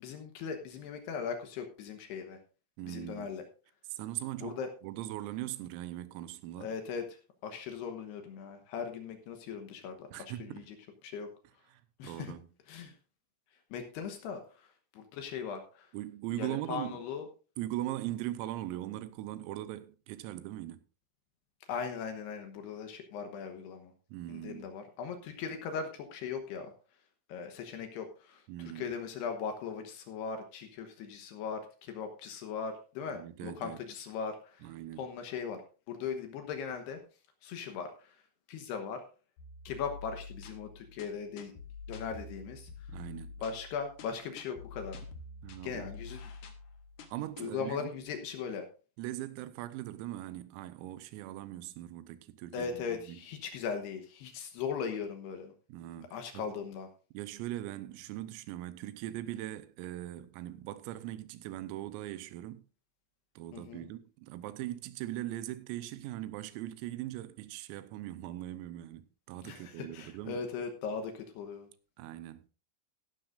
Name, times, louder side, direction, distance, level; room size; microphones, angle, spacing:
voice 1, 0.0-2.4 2.8-3.4 4.4-4.7 6.6-7.2 7.4-10.1 10.4-10.8 11.0-11.3 12.0-12.3 12.7-12.9 13.7-14.7 14.9-15.9 16.4-17.3 21.7-23.9 24.3-26.7 27.3-28.4 28.8-34.7 35.0-35.6 35.9-37.0 37.4-38.2 38.5-39.0 39.6-41.5 41.9-42.7 43.4-45.0 45.6-46.2 47.4-48.7 52.5-55.5 56.1-56.9 63.5-63.9 69.4-71.7, left 6 dB, 70° left, 2.6 m, -39 dB
voice 2, 2.8-3.3 3.9-6.7 10.1-10.7 11.7-12.5 15.9-17.0 17.6-20.8 24.1-24.7 28.5-28.9 33.2-33.8 34.6-35.1 42.9-43.4 45.4-45.9 47.1-47.9 49.0-53.2 55.7-56.6 57.2-62.6 63.4-70.4 72.0-72.5, right 14 dB, 90° right, 3.6 m, -40 dB
sound 1, 39.4-47.4, left 4 dB, 90° left, 1.7 m, -47 dB
15.5 x 11.5 x 2.5 m
omnidirectional pair, 6.0 m